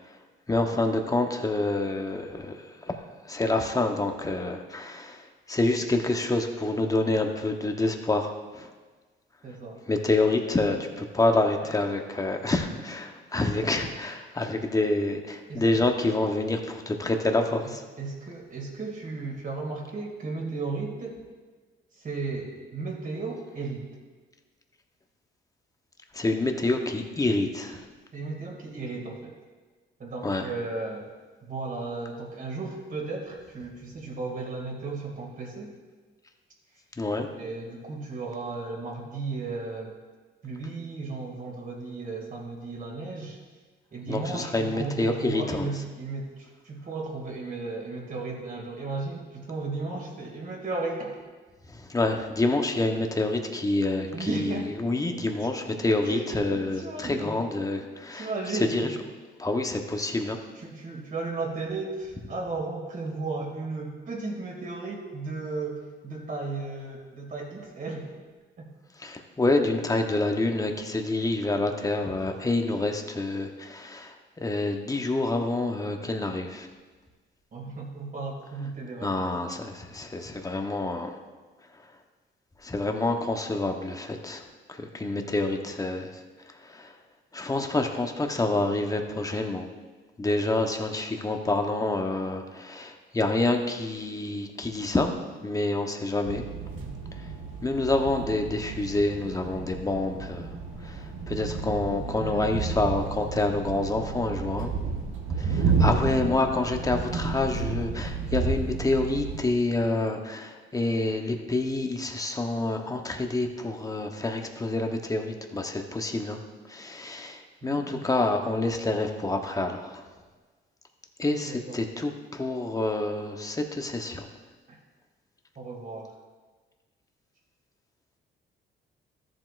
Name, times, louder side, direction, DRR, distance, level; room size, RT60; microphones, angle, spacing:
voice 1, 0.5-3.0 3.2-8.7 9.9-17.8 26.1-27.8 30.2-30.4 37.0-37.3 44.1-45.7 51.7-58.9 59.4-60.4 69.0-76.7 79.0-81.1 82.6-84.4 84.7-86.2 86.6-86.9 87.3-89.7 90.2-95.1 95.4-96.5 97.6-100.5 100.8-104.7 105.4-116.4 116.7-120.0 121.2-124.3, left 2 dB, 15° left, 4 dB, 1.0 m, -27 dB
voice 2, 9.4-9.8 15.5-15.6 18.0-21.2 22.0-23.9 28.1-29.4 30.0-31.1 31.4-35.7 37.3-39.9 40.4-43.4 43.9-51.1 54.1-54.7 55.1-55.3 55.8-57.4 57.8-57.9 58.1-58.9 60.6-68.1 68.6-68.7 77.5-79.2 102.0-102.7 105.3-106.2 117.6-118.1 121.5-121.8 124.7-124.8 125.6-126.1, right 3 dB, 45° right, 0 dB, 2.5 m, -35 dB
sound 1, 96.3-109.4, right 4 dB, 80° right, 1.5 m, -31 dB
13.5 x 7.7 x 2.5 m, 1.4 s
cardioid pair, 90°, 20 cm